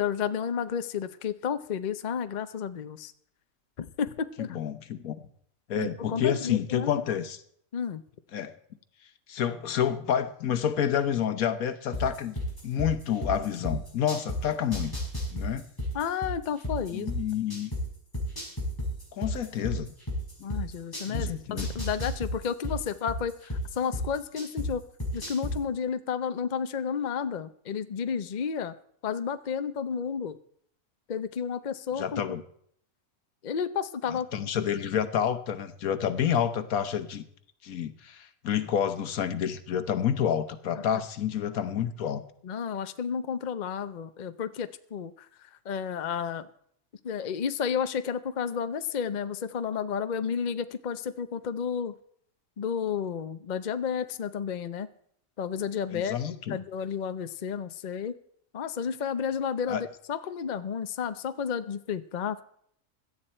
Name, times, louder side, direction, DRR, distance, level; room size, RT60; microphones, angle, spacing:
voice 1, 0.0-3.1 3.8-4.6 5.8-7.0 7.7-8.0 15.9-17.1 20.4-21.3 21.7-24.8 25.1-28.7 29.0-30.4 31.1-32.2 33.4-34.3 42.4-45.3 45.6-46.5 47.0-51.9 52.6-54.9 55.4-56.1 56.5-58.1 58.5-62.4, left 7 dB, 40° left, 11 dB, 0.7 m, -31 dB
voice 2, 4.5-5.2 5.7-7.4 8.3-8.5 9.3-12.3 12.6-14.9 15.3-15.7 16.9-17.7 19.1-19.9 21.1-21.7 32.0-32.4 34.1-37.2 37.6-42.2 55.9-56.6 59.7-59.8, left 9 dB, 85° left, 11 dB, 1.4 m, -29 dB
sound 1, 11.9-14.4 14.7-17.8 18.1-21.2 21.6-24.7 25.0-25.5, left 2 dB, 15° left, 6.2 m, -32 dB
17.0 x 12.0 x 4.4 m, 0.65 s
omnidirectional pair, 1.4 m